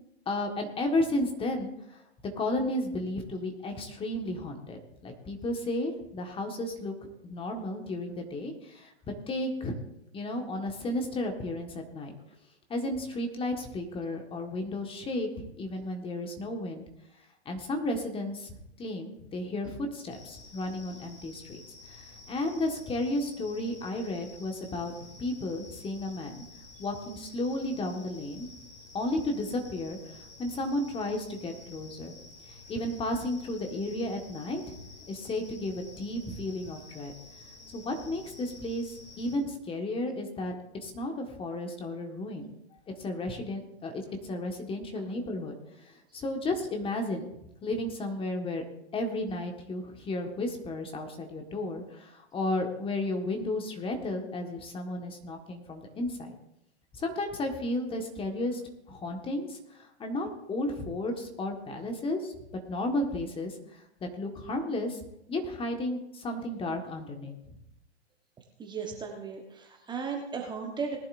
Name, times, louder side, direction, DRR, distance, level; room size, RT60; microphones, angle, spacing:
voice 1, 0.2-2.0 2.4-6.9 7.2-8.9 9.3-9.7 10.1-12.1 12.7-16.8 17.4-21.6 21.9-24.9 25.2-26.4 26.8-28.5 28.9-32.1 32.5-34.8 35.1-37.1 37.7-40.5 40.8-42.5 43.0-47.3 47.6-48.6 48.9-56.4 56.9-58.6 58.9-62.3 62.7-65.0 65.3-67.3, left 1 dB, 15° left, 4 dB, 1.6 m, -33 dB
sound 1, 20.1-39.4, left 3 dB, 70° left, 3.2 m, -51 dB
voice 2, 68.6-71.0, right 5 dB, 15° right, 1 dB, 1.3 m, -36 dB
20.0 x 11.0 x 2.6 m, 0.82 s
hypercardioid pair, 120°, 35 cm